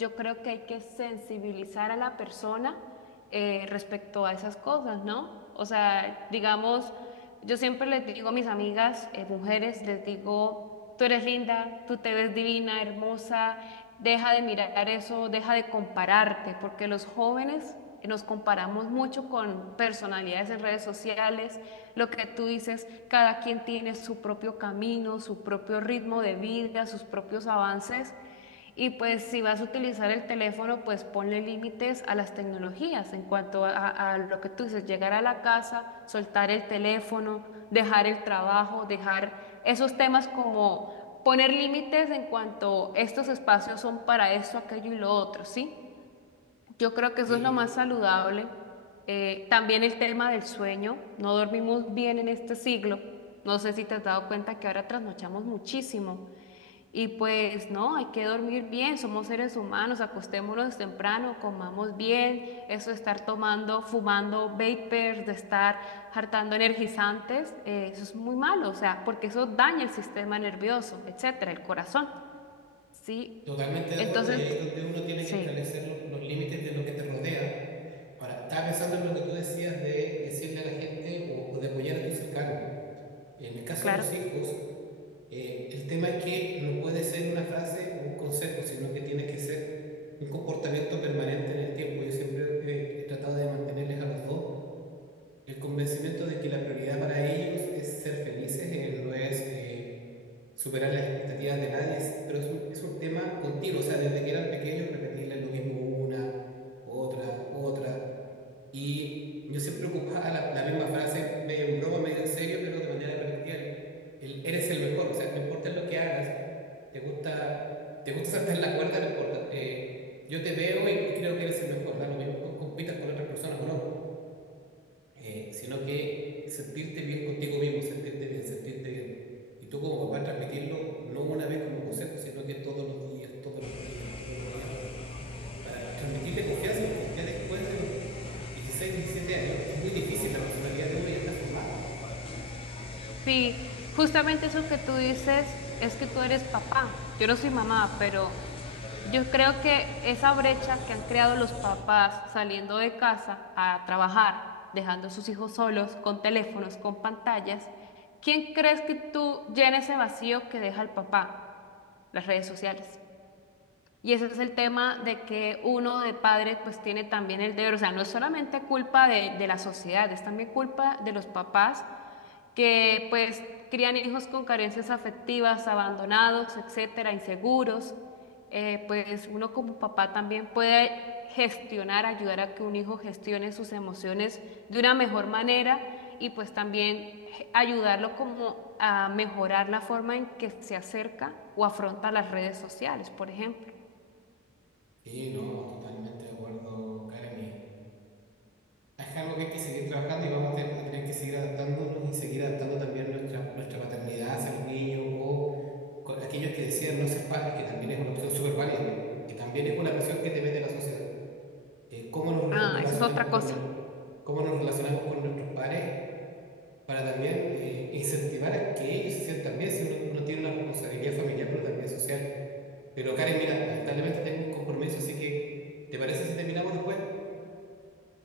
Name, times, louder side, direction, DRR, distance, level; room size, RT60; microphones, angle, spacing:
voice 1, 0.0-2.8 3.3-5.3 5.6-6.9 7.4-10.6 11.0-17.6 18.0-22.8 23.1-28.1 28.8-35.8 36.1-37.4 37.7-39.3 39.6-40.8 41.3-45.7 46.8-48.5 49.1-53.0 53.4-56.2 56.9-62.4 62.7-72.1 73.1-73.3 74.0-74.4 75.3-75.5 83.8-84.0 143.3-143.5 143.9-145.5 145.8-146.9 147.2-148.3 149.0-154.4 154.7-157.6 158.2-161.3 162.1-162.8 164.0-171.8 172.6-173.4 173.7-177.9 178.5-180.9 181.3-184.4 184.7-185.8 186.2-193.5 212.5-213.4, left 8 dB, 90° left, 16 dB, 0.3 m, -28 dB
voice 2, 73.5-77.5 78.2-82.6 83.4-84.5 85.3-89.6 90.2-94.4 95.5-99.8 100.6-106.3 106.9-108.0 108.7-109.1 109.5-113.7 114.2-116.3 116.9-117.5 118.0-119.8 120.3-123.8 125.2-126.1 126.5-129.1 129.7-134.7 135.6-137.9 138.5-141.8 195.0-197.5 199.0-205.4 206.0-209.0 209.3-211.0 211.9-213.6 214.3-215.9 216.9-222.2 223.0-225.4 225.9-227.0, right 1 dB, 70° right, 0 dB, 1.6 m, -32 dB
sound 1, 133.6-151.8, left 2 dB, 30° left, 0.6 m, -39 dB
16.0 x 6.5 x 3.4 m, 2.4 s
head